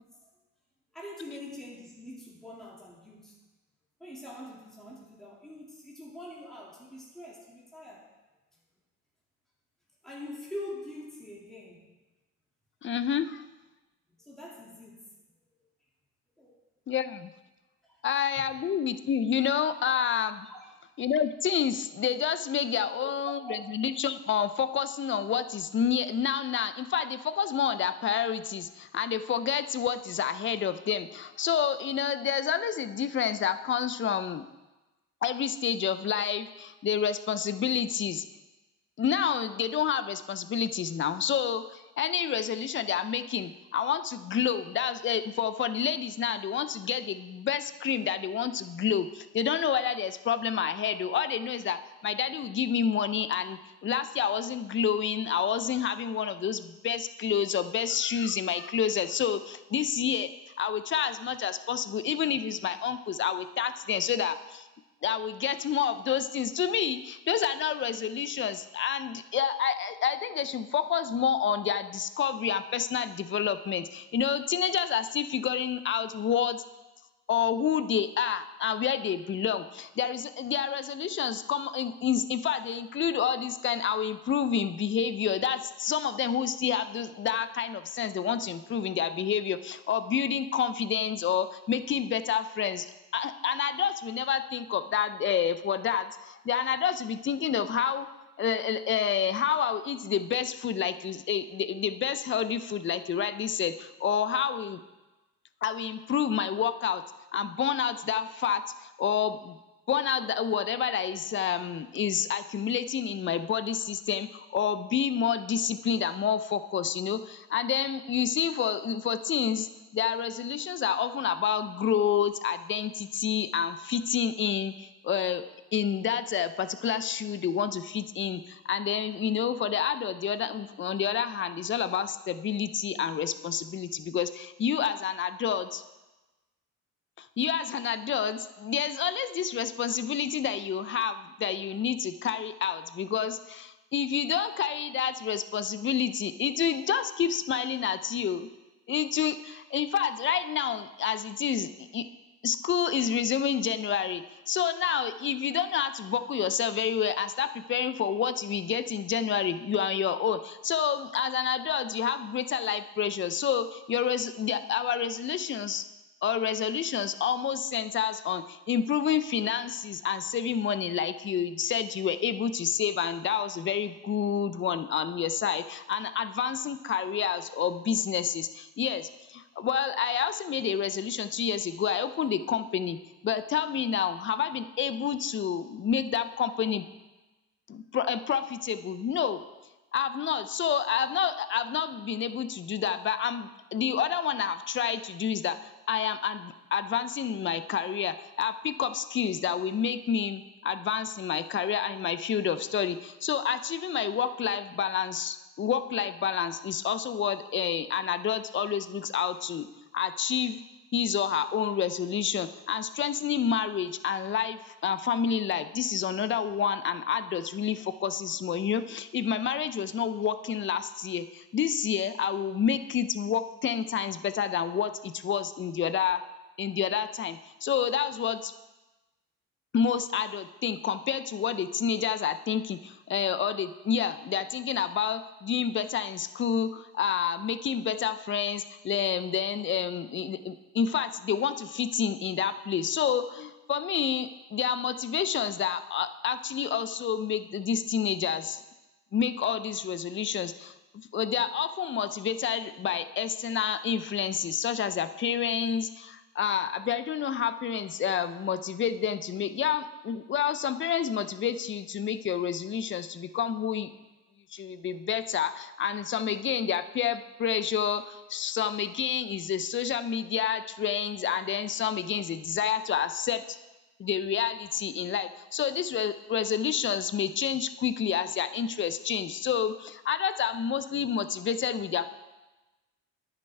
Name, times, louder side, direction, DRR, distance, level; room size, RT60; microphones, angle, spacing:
voice 1, 0.9-3.4 4.0-8.1 10.0-11.9 14.2-15.2 16.4-16.6 17.8-18.0 18.4-18.5 20.4-20.7 22.7-23.1 23.4-23.6, left 1 dB, ahead, -5 dB, 2.2 m, -44 dB
voice 2, 12.8-13.4 16.9-17.3 18.0-20.5 21.0-34.5 35.2-38.2 39.0-60.3 60.6-64.7 65.0-76.6 77.3-92.9 93.1-98.1 98.4-104.8 105.6-107.0 107.3-109.6 109.9-125.4 125.7-135.8 137.2-148.5 148.9-152.1 152.4-165.8 166.2-186.8 187.7-189.4 189.9-209.7 209.9-210.6 210.9-226.2 226.6-228.5 229.7-248.6 249.1-263.9 264.5-273.6 274.0-282.1, left 8 dB, 40° left, 13 dB, 0.5 m, -29 dB
9.7 x 9.6 x 3.3 m, 1.1 s
cardioid pair, 90°, 30 cm